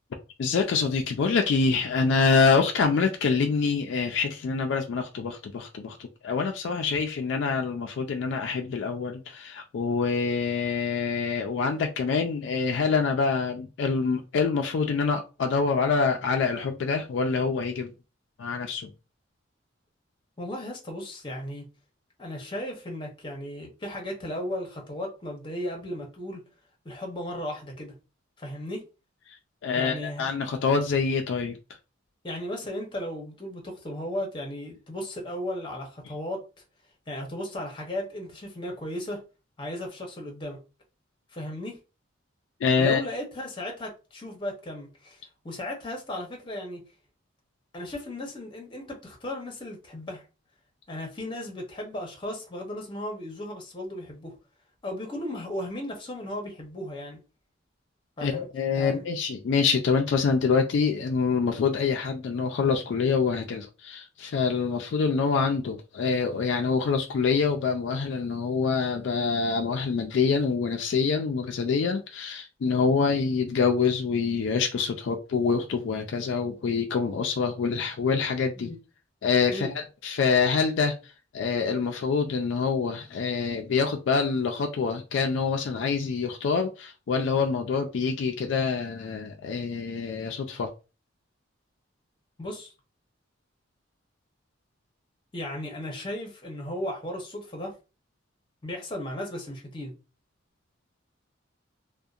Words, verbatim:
ازيك يا صديقي؟ بقول لك ايه، انا اختي عماله تكلمني آه، في حته ان انا بقى لازم اخطب اخطب اخطب اخطب. او انا بصراحه شايف ان انا المفروض ان انا احب الاول و... وعندك كمان آه، هل انا بقى الم- المفروض ان انا ادور على على الحب ده ولا هو هيجي مع نفسه؟ والله يا اسطى، بص يعني انا شايف انك يعني في حاجات الاول خطوات مبدئية قبل ما تقول الحب مرة واحدة كده. فاهمني؟ آه، يعني عن خطوات زي ايه طيب؟ يعني مثلا انت لو بتقول بتخطب اهوت، يعني تبص الاول على خطوات. يعني تبص على حاجات انت شايف انها كويسة عايزها في الشخص اللي قدامك. فاهمني؟ لو آه، لقيتها ساعتها تشوف بقى تكمل. وساعتها يا اسطى على فكرة يعني انا شايف الناس ان إن- انت بتختار الناس اللي بتحبها. انا في ناس بتحب اشخاص بغض النظر ان هو بيأذوها بس برضه بيحبوها، او بيكونوا مه- واهمين نفسهم ان هو بيحبوها يعني. فاهم آه، يعني. ماشي ماشي. طب انت مثلا دلوقتي المفروض اي حد ان هو خلص كلية وهكذا، فالمفروض ان هو عنده آه، يعني هو خلص كلية وبقى مؤهل ان هو بقى مؤهل ماديا ونفسيا وجسديا ان هو يتجوز ويعيش قصة حب ويخطب وهكذا ويكون أسرة والح- والحاجات دي. آه، امم فهل فهل ده آه، المفروض ان هو آه، بياخد بقى الخطوة كان هو مثلا عايز يختار، ولا هو الموضوع بيجي كده آه، صدفة؟ بص، يعني انا شايف ان هو حوار الصدفة ده بيحصل مع ناس بس مش كتير.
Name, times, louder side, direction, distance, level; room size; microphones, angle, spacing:
voice 1, 0.4-17.9 18.4-18.9 29.6-31.6 42.6-43.0 58.2-78.7 79.2-90.7, left 5 dB, 65° left, 0.3 m, -26 dB
voice 2, 20.4-21.6 22.2-26.4 26.8-27.9 28.4-28.9 29.7-30.3 32.2-36.4 37.1-39.2 39.6-40.6 41.3-41.8 42.8-45.2 45.4-46.8 47.7-50.2 50.9-54.3 54.8-57.2 58.2-58.5 58.8-59.1 78.5-78.8 79.5-79.7 92.4-92.7 95.3-97.7 98.6-99.9, left 1 dB, 25° left, 0.7 m, -35 dB
2.7 x 2.1 x 2.3 m
head